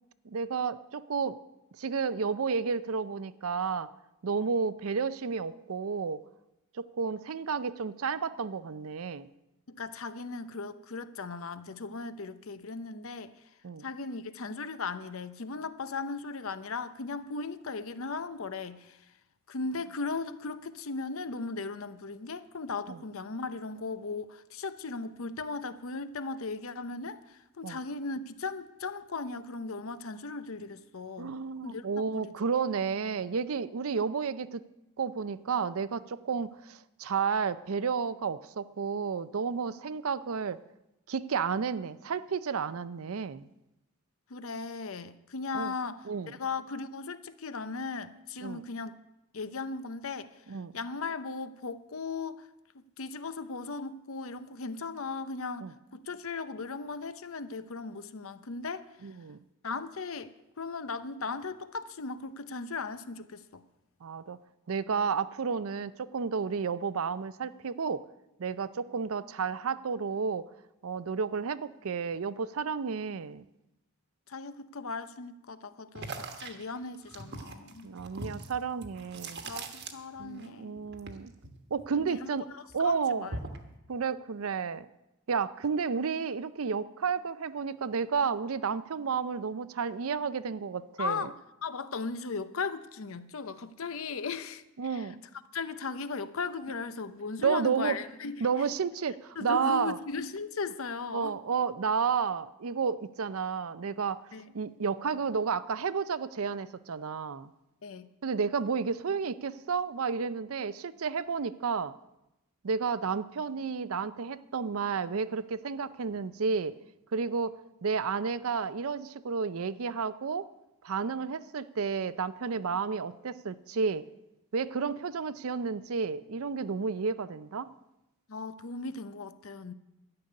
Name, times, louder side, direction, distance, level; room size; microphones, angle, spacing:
voice 1, 0.2-1.4 1.8-3.9 4.2-6.2 6.8-9.3 13.6-13.8 22.9-23.0 27.6-27.8 31.2-34.7 35.0-40.6 41.1-43.5 45.5-45.7 46.1-46.3 48.4-48.6 50.5-50.8 55.6-55.7 59.0-59.4 64.0-64.4 64.7-68.0 68.4-70.5 70.8-73.4 77.8-79.5 80.2-81.3 81.7-82.5 82.7-83.3 83.9-84.9 85.3-91.3 94.8-95.2 97.4-98.0 98.4-100.0 101.1-104.2 104.5-107.5 108.2-112.0 112.6-116.8 117.1-117.6 117.8-120.5 120.8-124.1 124.5-127.7, right 5 dB, 70° right, 0.5 m, -31 dB
voice 2, 9.7-13.3 13.8-19.1 19.5-32.3 44.3-48.9 49.3-52.5 52.7-59.2 59.6-63.6 74.3-77.9 79.4-80.9 82.0-83.4 91.0-91.4 91.6-94.6 94.9-95.1 95.5-98.5 99.4-101.3 104.3-104.4 107.8-108.1 128.3-129.7, left 4 dB, 65° left, 0.7 m, -37 dB
sound 1, 75.9-80.5 80.7-82.4 82.7-83.7, right 3 dB, 50° right, 1.2 m, -41 dB
12.5 x 6.8 x 9.6 m
head